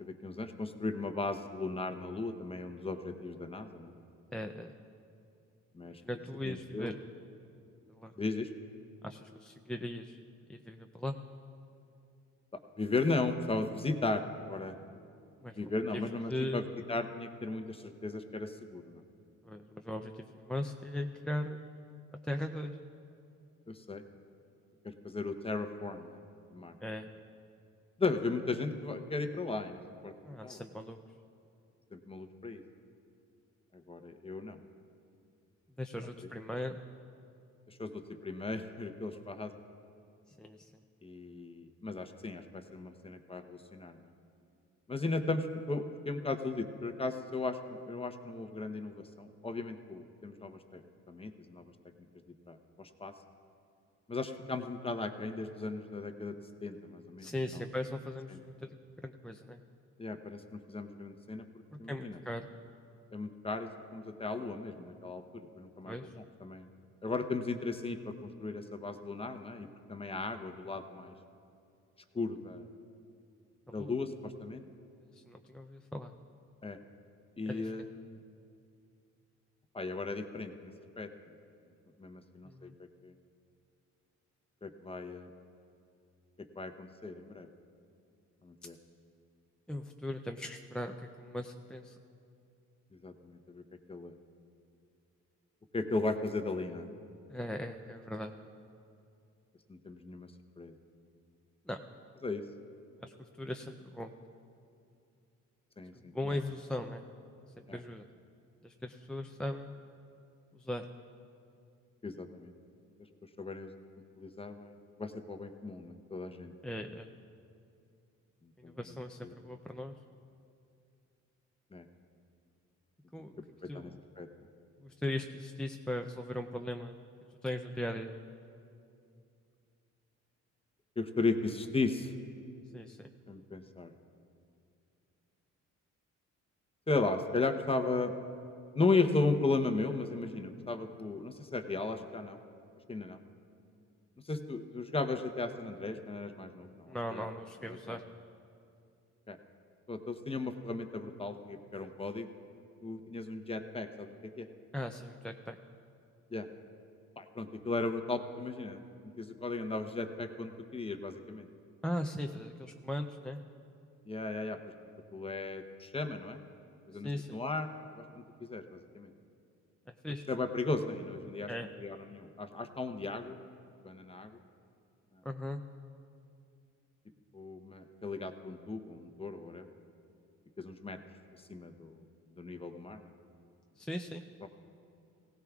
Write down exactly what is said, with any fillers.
daqui a uns anos, construir uma base lunar na Lua também é um dos objetivos da NASA, não é? É, é. Mas Para tu ires ver lá. Diz, diz. Achas que conseguirias ir viver para lá? Pá, viver não, gostava de visitar. Agora, Mas o viver não, mas objetivo mesmo assim para de. visitar tinha que ter muitas certezas que era seguro, não é? Pois, mas o objetivo de Musk é criar a Terra dois. Eu sei. Queres fazer o terraform de Marte. É. Deve haver muita gente que vai- quer ir para lá, hein? Concordo Há contigo. sempre malucos. Sempre maluco para isso. Agora, eu não. Deixa os outros primeiro. Deixou os outros ir primeiro, ver o que eles fazem. Sim, sim. E... Mas acho que sim, acho que vai ser uma cena que vai revolucionar. Não é? Mas ainda estamos, eu fiquei um bocado desiludido. Por acaso, eu acho, que- eu acho que não houve grande inovação. Obviamente que temos novas tec- ferramentas e novas técnicas de ir para, para o espaço, mas acho que ficámos um bocado aquém desde os anos da década de setenta, mais ou menos. Sim, sim, Final parece da que não década de fazemos setenta. muita grande coisa, né? Yeah, parece que não fizemos grande cena porque, Porque é muito imagina, caro. é muito caro e só fomos até à Lua mesmo, naquela altura, depois nunca mais Pois. voltámos também. Agora temos interesse em ir para construir essa base lunar, não é? E porque também há água do lado mais escuro da, A da Lua. Lua, supostamente. Isso não tinha ouvido falar. É. É E, diferente. eh, pá, e agora é diferente nesse aspecto. Mas mesmo assim não sei o Uhum. que é que, o que, é que vai, eh, o que é que vai acontecer em breve. Vamos ver. É o futuro, temos que esperar o que é que o Musk pensa. Exatamente, a ver o que é que ele, o que é que ele vai fazer dali, não é? É, é, é verdade. Ver se não temos nenhuma surpresa. Não, Mas é isso. acho que o futuro é sempre bom. Sim, sim, Bom é a sim. evolução, né? Sempre É, ajuda. Desde que as pessoas saibam usar. exatamente. Se as pessoas souberem utilizar, vai ser para o bem comum, né? Toda a gente. É, é. A Então inovação é temos sempre que, boa para nós. né? E com- temos que o que é que aproveitar nesse tu aspecto. gostarias que existisse para resolver um problema que tu tens no dia a dia? Eu gostaria que existisse, Sim, sim. deixa-me pensar. Sei lá, se calhar gostava. Não ia resolver um problema meu, mas imagina, gostava que o. Não sei se é real, acho que já não. Acho que ainda não. Não sei se tu, tu jogavas G T A San Andreas quando eras mais novo, não? Acho Não, que não, não cheguei a não usar. jogaste. Ok. Pronto, eles tinham uma ferramenta brutal, que que era um código. Tu tinhas um jetpack, sabes o que é que é? Ah, sim, um jetpack. Yeah. Pá, pronto, aquilo era brutal porque imagina, metias o código e andavas de jetpack quando tu querias, basicamente. Ah, sim, fazer aqueles comandos, né? Yeah, yeah, yeah, pois tipo, aquilo é. Chama, não é? Depois andas Sim, tipo no sim. ar, vais quando tu quiseres, basicamente. É Mas isto é fixe. bem perigoso, né? Hoje em dia acho que não teria É. hora nenhuma. Acho, acho que há um de água, que anda na água, né? Aham. Tipo, uma, que é ligado por um tubo, ou um motor, ou whatever. Ficas uns metros acima do, do nível do mar. Sim, sim. Bom,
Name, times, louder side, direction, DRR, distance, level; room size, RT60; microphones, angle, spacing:
voice 1, 0.0-3.9 5.7-6.0 6.4-6.9 8.2-8.5 12.8-14.8 15.6-19.0 23.7-24.0 24.8-26.2 26.5-26.7 28.0-30.1 30.4-30.6 31.9-32.6 33.7-34.6 36.0-36.3 37.7-39.5 41.0-44.1 44.9-51.7 52.5-53.1 54.1-56.3 56.6-57.6 58.3-58.4 60.0-61.5 61.8-62.2 63.1-66.1 66.4-66.7 67.0-71.1 72.1-72.7 73.7-74.7 76.6-76.8 77.4-78.2 79.7-81.1 82.0-82.7 83.0-83.1 84.6-85.3 86.6-87.5 88.4-88.8 93.0-93.6 93.9-94.2 95.7-96.9 99.7-100.3 100.6-100.7 102.2-102.4 105.8-106.4 107.7-107.8 112.0-112.5 113.4-113.7 114.2-116.5 118.4-119.3 121.7-121.9 123.7-124.3 131.0-132.1 133.3-133.9 136.9-138.1 138.7-142.4 142.9-143.2 144.2-147.3 147.6-148.0 149.3-149.4 149.9-152.3 152.8-154.5 156.3-156.5 157.2-158.8 159.2-161.5 164.1-164.6 165.1-166.4 166.9-169.1 170.3-171.5 171.8-173.4 173.8-174.4 177.3-179.7 180.6-181.0 181.5-183.1 184.4-184.5, left 3 dB, 20° left, 8 dB, 0.8 m, -36 dB
voice 2, 4.3-4.7 5.9-7.0 7.9-8.1 9.0-10.2 10.5-11.2 15.4-15.6 15.9-16.0 16.3-16.7 19.4-21.6 22.3-22.8 26.8-27.1 30.3-31.0 35.8-36.8 40.4-40.6 57.2-58.8 59.0-59.6 61.9-62.5 65.9-66.1 73.7-73.9 75.1-76.1 77.5-77.7 82.4-82.7 89.7-92.0 97.3-98.3 101.7-101.8 103.0-104.1 106.1-107.1 107.6-108.0 108.6-109.7 110.5-110.9 116.6-117.1 118.6-120.0 123.1-123.4 123.7-124.0 124.8-127.0 127.4-128.1 132.7-133.1 146.9-148.0 154.7-155.6 161.8-163.4 167.0-167.4 170.0-170.2 171.5-171.7 175.2-175.6 183.8-184.2, left 1 dB, 5° left, 4 dB, 0.4 m, -39 dB
17.5 x 16.5 x 2.4 m, 2.5 s
cardioid pair, 90°, 30 cm